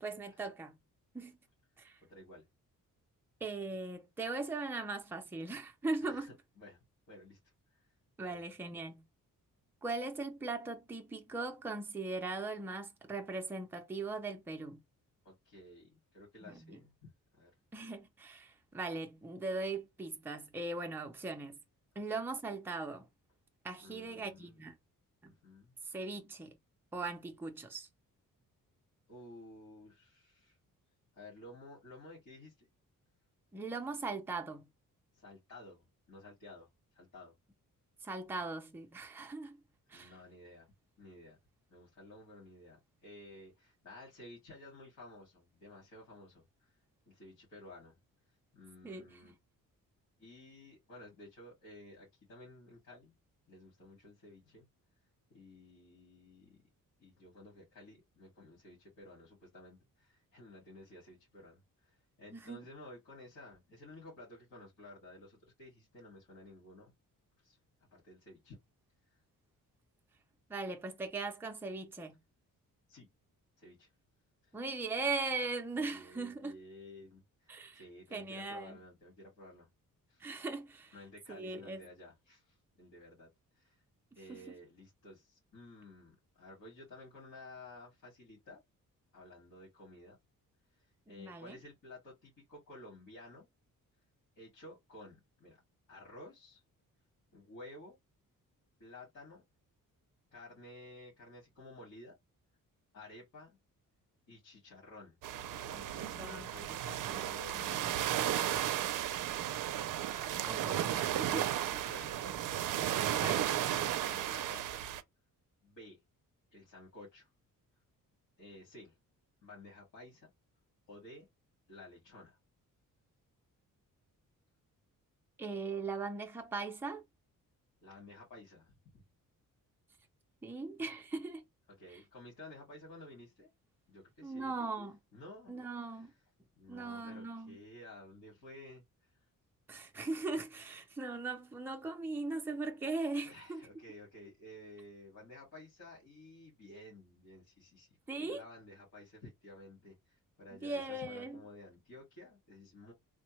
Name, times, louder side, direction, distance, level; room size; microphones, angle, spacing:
voice 1, 0.0-0.7 1.1-1.4 1.8-2.0 3.4-6.3 8.2-9.0 9.8-14.8 16.5-16.8 17.7-21.6 22.0-23.1 23.6-24.7 25.2-25.3 25.8-26.6 26.9-27.9 33.5-34.7 38.0-39.6 39.9-40.1 48.8-49.3 62.3-62.6 70.5-72.2 74.5-76.6 77.5-77.8 78.1-78.8 80.2-80.9 81.3-81.9 84.3-84.4 91.1-91.5 106.0-106.5 110.5-111.6 113.2-113.5 125.4-127.0 130.4-131.4 134.2-135.0 135.5-136.1 136.7-137.6 139.7-143.6 148.1-148.4 150.6-151.4, right 3 dB, 5° right, 0.4 m, -39 dB
voice 2, 2.1-2.5 6.0-6.8 7.1-7.4 7.7-7.9 8.2-8.4 15.2-17.5 23.8-24.6 25.3-25.8 29.1-30.6 31.2-32.7 35.1-37.4 39.9-40.7 41.0-41.4 41.7-46.8 47.1-48.0 48.5-49.3 50.2-53.1 53.5-54.7 55.3-56.6 57.0-66.9 67.4-67.6 67.9-68.6 69.1-69.2 72.9-73.1 73.6-73.9 74.4-74.6 75.7-79.7 80.1-80.3 80.9-83.3 83.5-83.8 84.1-88.6 89.1-90.2 90.7-93.5 94.4-95.6 95.9-96.6 97.3-98.0 98.8-99.4 100.3-102.1 102.9-103.6 104.3-105.2 105.6-108.8 111.1-113.3 114.0-114.6 115.6-116.0 116.5-117.3 118.4-119.0 119.4-120.3 120.9-121.3 121.7-122.4 127.8-128.8 131.7-133.5 133.9-134.5 135.1-135.5 135.9-136.2 136.6-139.2 143.2-152.9, left 1 dB, 55° left, 1.9 m, -54 dB
sound 1, 105.2-115.0, right 11 dB, 65° right, 0.5 m, -34 dB
3.4 x 2.1 x 2.9 m
wide cardioid pair, 175°, 34 cm